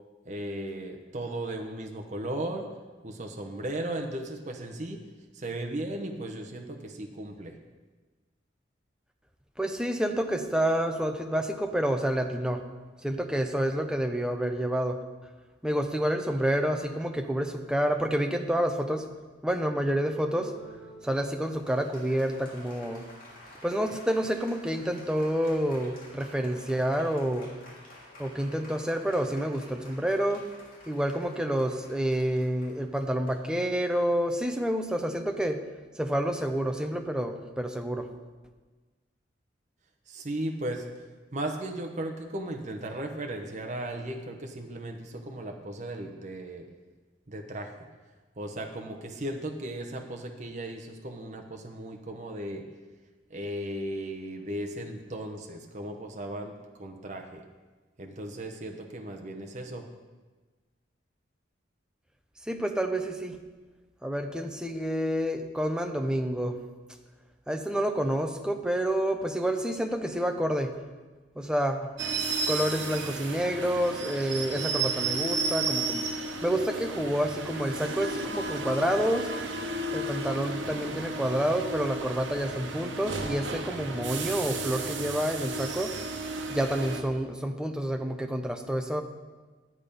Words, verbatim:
eh, todo de un mismo color, uso sombrero, entonces pues en sí se ve bien y pues yo siento que sí cumple. Pues sí, siento que está su outfit básico, pero o sea, le atinó. Siento que eso es lo que debió haber llevado. Me gustó igual el sombrero, así como que cubre su cara, porque vi que en todas las fotos, bueno, la mayoría de fotos, sale así con su cara cubierta, como... Pues no, no sé como que intentó referenciar o, o qué intentó hacer, pero sí me gustó el sombrero. Igual como que los, eh, el pantalón vaquero, sí, sí me gusta, o sea, siento que se fue a lo seguro, simple pero, pero seguro. Sí, pues más que yo creo que como intentar referenciar a alguien, creo que simplemente hizo como la pose del- de, de traje. O sea, como que siento que esa pose que ella hizo es como una pose muy como de, eh, de ese entonces, como posaban con traje. Entonces siento que más bien es eso. Sí, pues tal vez sí, sí. A ver, ¿quién sigue? Colman Domingo. A este no lo conozco, pero pues igual sí siento que sí va acorde. O sea, colores blancos y negros, eh, esa corbata me gusta, como, como- me gusta que jugó así como el saco es como con cuadrados, el pantalón también tiene cuadrados, pero la corbata ya son puntos, y ese como moño o flor que lleva en el saco ya también son, son puntos, o sea, como que contrastó eso.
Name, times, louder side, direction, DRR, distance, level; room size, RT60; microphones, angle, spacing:
voice 1, 0.2-2.7 3.0-5.0 5.3-7.6 40.1-40.9 41.3-46.7 47.3-47.7 48.4-52.7 53.3-56.5 56.8-57.4 58.0-59.9, right 1 dB, 40° right, 3 dB, 0.9 m, -36 dB
voice 2, 9.6-12.6 13.0-15.0 15.6-19.0 19.4-20.5 21.0-23.0 23.6-27.5 28.2-30.4 30.9-35.6 36.0-38.1 62.4-63.4 64.0-66.6 67.5-70.8 71.4-71.9 72.5-76.1 76.4-79.3 79.9-86.0 86.5-89.0, equal, 5° right, 5 dB, 0.7 m, -28 dB
Applause, 20.0-34.0, equal, 50° left, 3.1 m, -51 dB
paris metro, 72.0-87.0, right 3 dB, 80° right, 1.1 m, -33 dB
11.0 x 8.6 x 5.3 m, 1.3 s
head